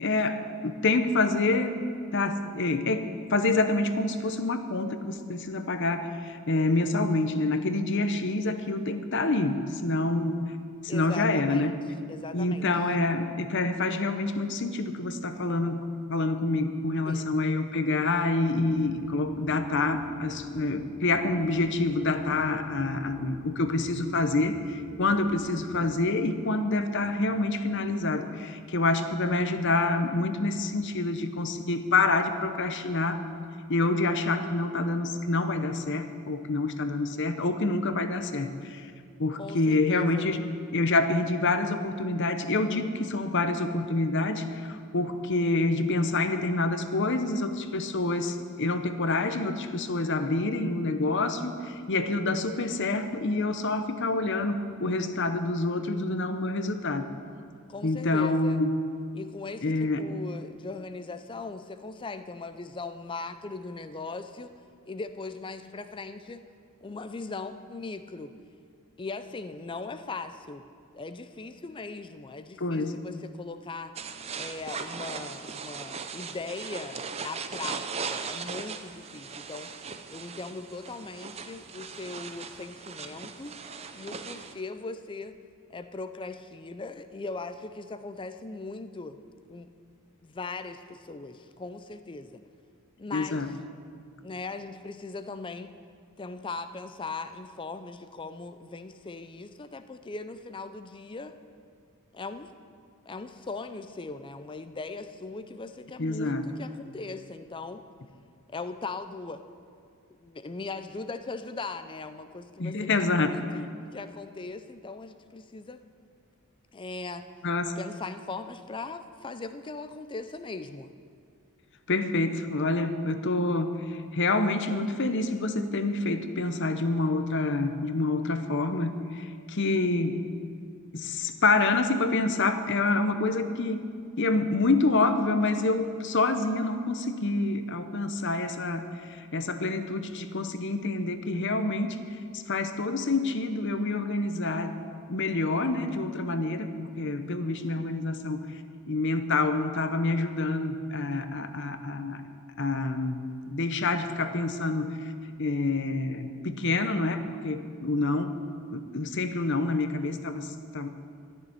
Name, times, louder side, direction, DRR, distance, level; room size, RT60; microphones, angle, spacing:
voice 1, 0.0-1.8 2.1-10.5 10.8-11.7 12.3-15.8 16.1-33.2 33.7-38.9 39.2-40.4 40.7-57.1 57.8-58.7 59.6-60.0 72.6-73.0 93.1-93.5 106.0-106.5 112.6-113.4 117.4-117.8 121.9-130.2 130.9-133.8 134.2-142.0 142.3-144.7 145.1-148.4 148.9-152.2 152.6-155.1 155.4-158.3 158.7-160.9, left 2 dB, 55° left, 9 dB, 0.9 m, -27 dB
voice 2, 10.9-11.8 12.1-12.7 17.1-17.3 39.4-40.3 43.1-43.2 57.7-58.6 59.1-64.5 64.9-66.4 66.8-68.3 69.0-70.6 70.9-73.9 74.3-79.7 80.1-83.6 83.9-85.4 85.7-89.2 89.5-89.7 90.2-92.4 93.0-93.6 94.2-95.8 96.2-101.3 102.1-102.5 103.1-107.8 108.5-109.4 110.2-115.8 116.7-117.2 117.8-120.9, left 3 dB, 20° left, 10 dB, 0.4 m, -39 dB
sound 1, 18.4-25.9, right 1 dB, 5° left, 1.1 m, -42 dB
sound 2, 74.0-84.5, right 5 dB, 30° right, 0.5 m, -38 dB
13.5 x 6.8 x 9.8 m, 2.2 s
head